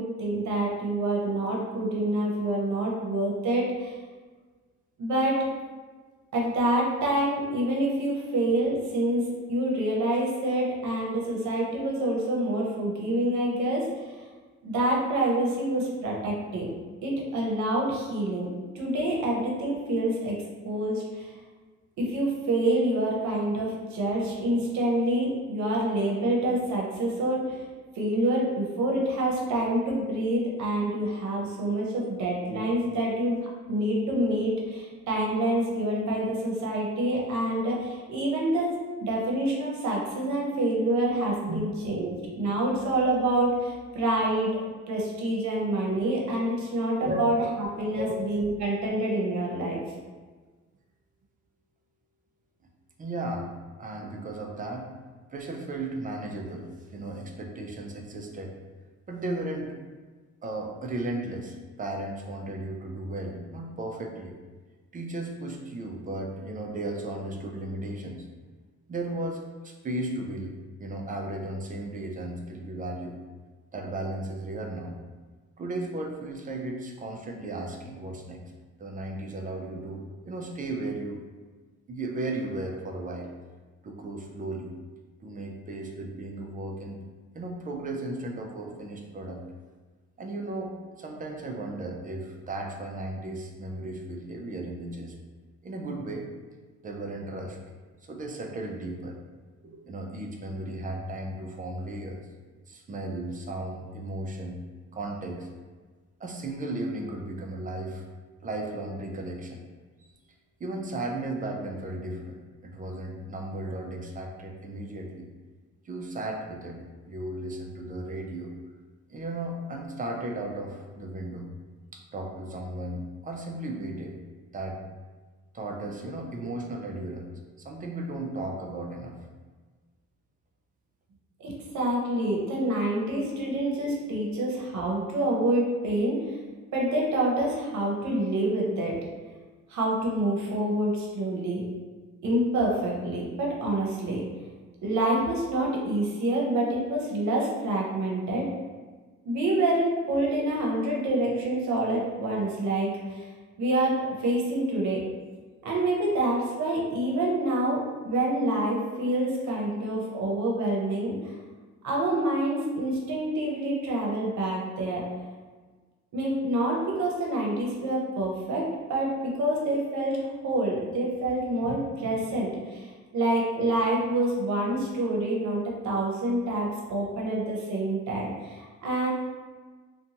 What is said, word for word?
think that you are not good enough, you are not worth it. But at that time, even if you fail, since you realize it and the society was also more forgiving, I guess, that privacy was protective. It allowed healing. Today everything feels exposed. If you fail, you are kind of judged instantly. You are labeled as success or failure before it has time to breathe, and you have so much of deadlines that you h- need to meet, timelines given by the society, and even the definition of success and failure has been changed. Now it's all about pride, prestige, and money, and it's not about happiness, being contented in your life. Yeah, and because of that, pressure felt manageable. You know, expectations existed, but they weren't uh, relentless. Parents wanted you to do well, not perfectly. Teachers pushed you, but you know they also understood limitations. There was space to be, you know, average on same days and still be valued. That balance is rare now. Today's world feels like it's constantly asking what's next. The nineties allowed you to, you know, stay where you where you were for a while, to grow slowly, to make pace with being a work in, you know, progress instead of a finished product. And you know, sometimes I wonder if that's why nineties memories feel heavier in the chest. In a good way, they weren't rushed, so they settled deeper. You know, each memory had time to form layers: smell, sound, emotion, context. A single evening could become a life, lifelong recollection. Even sadness back then felt different. It wasn't numbered or distracted immediately. You sat with it, you listened to the radio, you know, and started out of the window, talked to someone, or simply waited. That taught us, you know, emotional endurance, something we don't talk about enough. Exactly. The nineties didn't just teach us how to avoid pain, but they taught us how to live with it, how to move forward slowly, imperfectly, but honestly. Life was not easier, but it was less fragmented. We weren't pulled in a hundred directions all at once like we are facing today. And maybe that's why, even now, when life feels kind of overwhelming, our minds instinctively travel back there. Maybe not because the nineties were perfect, but because they felt whole, they felt more present, like life was one story, not a thousand tabs open at the same time. And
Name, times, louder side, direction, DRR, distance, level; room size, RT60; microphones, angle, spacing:
voice 1, 0.0-3.9 5.0-5.4 6.3-13.9 14.6-16.7 17.0-18.5 18.7-20.3 20.6-21.3 22.0-27.6 28.0-33.4 33.7-44.5 44.9-49.8 131.4-136.2 136.7-138.9 139.7-141.6 142.2-144.2 144.8-148.5 149.2-153.2 153.6-155.0 155.6-161.1 161.8-165.0 166.1-179.1, right 1 dB, 70° right, -2 dB, 0.8 m, -27 dB
voice 2, 41.5-41.8 42.5-42.6 45.9-46.0 47.0-47.3 48.0-48.2 53.0-53.5 53.8-54.9 55.3-58.5 59.1-59.8 60.4-64.4 64.9-68.3 68.9-70.5 70.8-73.2 73.7-75.0 75.6-78.4 78.8-81.2 81.9-83.3 83.8-84.7 85.2-87.0 87.3-89.4 90.2-95.1 95.6-96.3 96.8-97.6 98.0-99.2 99.6-102.3 102.7-104.6 104.9-105.5 106.2-108.0 108.4-109.6 110.0-110.1 110.6-115.3 115.8-118.5 119.1-121.5 121.9-124.1 124.5-124.8 125.5-127.3 127.6-129.2, right 2 dB, 30° right, 1 dB, 0.4 m, -35 dB
2.6 x 2.2 x 2.8 m, 1.4 s
cardioid pair, 90°, 30 cm